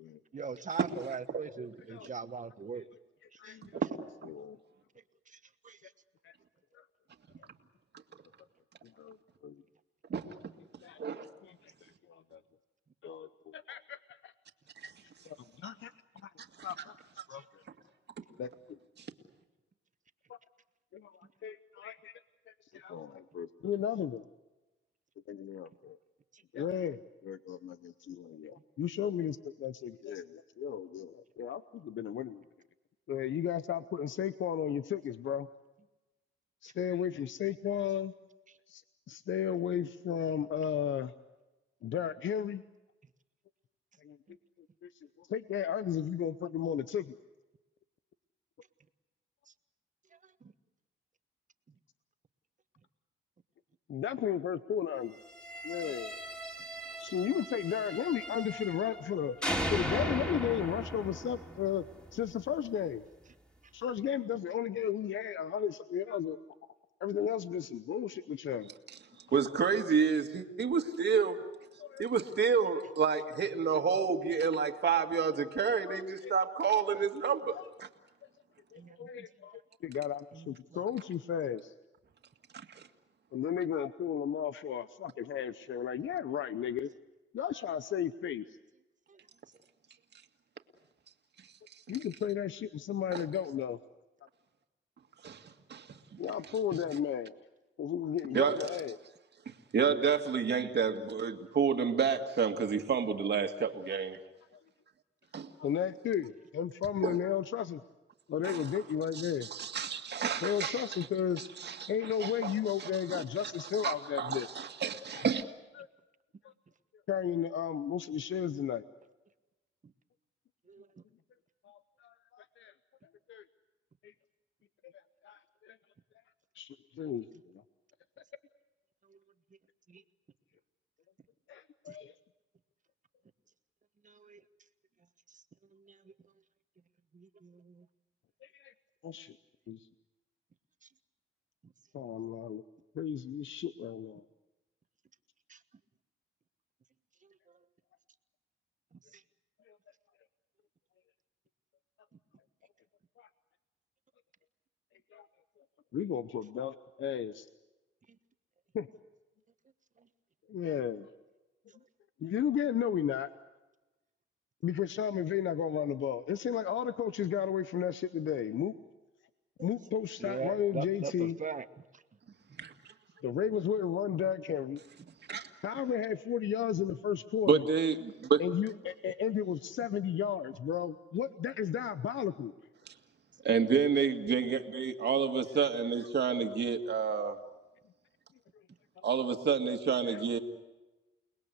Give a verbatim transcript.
Yo, time for last place is, is diabolical work. Do another one. Hey, you showed me this that shit. Yo, yo, yeah, I could have been a winner. Yeah, you gotta stop putting Saquon on your tickets, bro. Stay away from Saquon. Stay away from uh Derrick Henry. Take that unders if you're gonna put them on the ticket. Definitely first quarter under. Yeah. So you can take Derrick Henry under for the run for the for the game. Henry game rushed over seven uh, since the first game. First game, that's the only game he had a hundred something yards. Everything else was some bullshit with y'all. What's crazy is he, he was still he was still like hitting the hole, getting like five yards of carry. They just stopped calling his number. He got out of control too fast. And then they gonna pull him off for a fucking hamstring. Like, yeah, right, niggas. Y'all trying to save face. You can play that shit with somebody that don't know. Y'all pulled that man. Cause he was getting Yep. beat ass. Yeah, definitely yanked that, pulled him back some because he fumbled the last couple games. And that too. Them fumbling, they don't trust him. But they was dicky right there. They don't trust him because ain't no way you out there got Justice Hill out that bitch. Carrying the, um, most of the shares tonight. Shit, crazy. That shit is oh, man, crazy as shit right now. We gonna put belt ass. Yeah. You get no we not. Because Sean McVay not gonna run the ball. It seemed like all the coaches got away from that shit today. Mook, Mook coach stopped Yeah, running that, J that's a T. fact. The Ravens wouldn't run Derrick Henry. Kyler had forty yards in the first quarter, But they, but and you and and ended with seventy yards, bro. What? That is diabolical. and then they they get they all of a sudden they trying to get uh all of a sudden they trying to get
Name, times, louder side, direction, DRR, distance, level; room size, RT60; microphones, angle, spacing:
voice 1, 0.3-2.9 3.3-3.6 5.3-5.4 5.6-5.9 17.3-17.4 26.3-26.4 36.6-36.7 44.3-44.4 49.5-49.6 50.4-50.5 64.3-64.4 76.9-77.0 78.8-79.3 80.3-80.8 89.1-89.2 98.3-98.4 119.8-119.9 120.7-120.9 129.1-129.2 129.9-130.0 131.9-132.0 134.0-134.4 135.3-135.4 135.7-136.1 137.1-137.9 140.8-140.9 141.6-141.7 145.5-145.6 148.9-149.2 158.1-158.2 160.0-160.1 170.2-171.7 171.9-172.0 172.5-172.6 184.3-184.5, right 5 dB, 40° right, 10 dB, 1.4 m, -42 dB
voice 2, 3.4-3.7 4.2-4.6 6.2-6.3 6.7-6.9 8.8-9.2 9.4-9.6 10.8-11.0 11.4-12.4 13.0-14.3 15.2-15.9 16.2-16.3 16.6-17.0 17.3-17.6 18.4-18.8 20.3-20.4 20.9-22.2 22.5-24.2 25.3-26.0 26.5-32.4 33.1-35.5 36.6-38.1 38.7-41.1 41.8-42.6 44.0-44.2 44.8-44.9 45.2-47.1 53.9-55.2 55.6-56.1 57.0-59.4 59.7-61.9 62.1-63.0 63.7-66.4 67.0-68.7 71.8-72.0 75.9-76.3 76.6-76.7 77.5-77.7 78.7-81.7 83.3-86.9 87.3-88.6 91.9-93.8 96.2-97.4 97.8-99.0 105.6-107.8 108.3-109.5 110.4-111.5 111.9-114.6 115.1-115.2 115.8-115.9 116.4-116.5 117.1-118.8 121.6-122.7 123.3-123.4 124.0-124.1 125.2-125.8 126.5-127.3 131.5-132.1 138.4-138.7 139.0-139.4 139.7-139.9 141.9-142.6 142.9-144.2 149.7-149.8 153.2-153.3 155.1-155.3 155.9-157.5 158.7-158.9 160.5-161.1 162.2-163.3 164.6-168.7 169.6-171.4 173.2-174.8 175.6-177.6 178.4-182.5 185.6-185.7 190.1-190.4, left 9 dB, 70° left, 13 dB, 0.8 m, -34 dB
voice 3, 10.1-10.5 11.0-11.3 14.8-14.9 16.6-16.7 19.0-19.1 69.3-71.4 72.0-77.6 82.5-82.8 93.1-93.2 95.2-96.2 98.3-98.7 99.5-104.2 105.3-105.5 107.0-107.2 108.4-108.7 109.2-111.0 111.6-112.5 112.8-113.2 113.8-115.4 172.6-172.7 175.3-175.5 177.5-178.4 183.4-187.4 189.0-190.4, right 6 dB, 55° right, 6 dB, 2.0 m, -30 dB
sound 1, 55.3-59.1 59.4-62.4, equal, 5° left, 3.5 m, -38 dB
29.5 x 20.0 x 8.2 m, 1.1 s
cardioid pair, 80°, 21 cm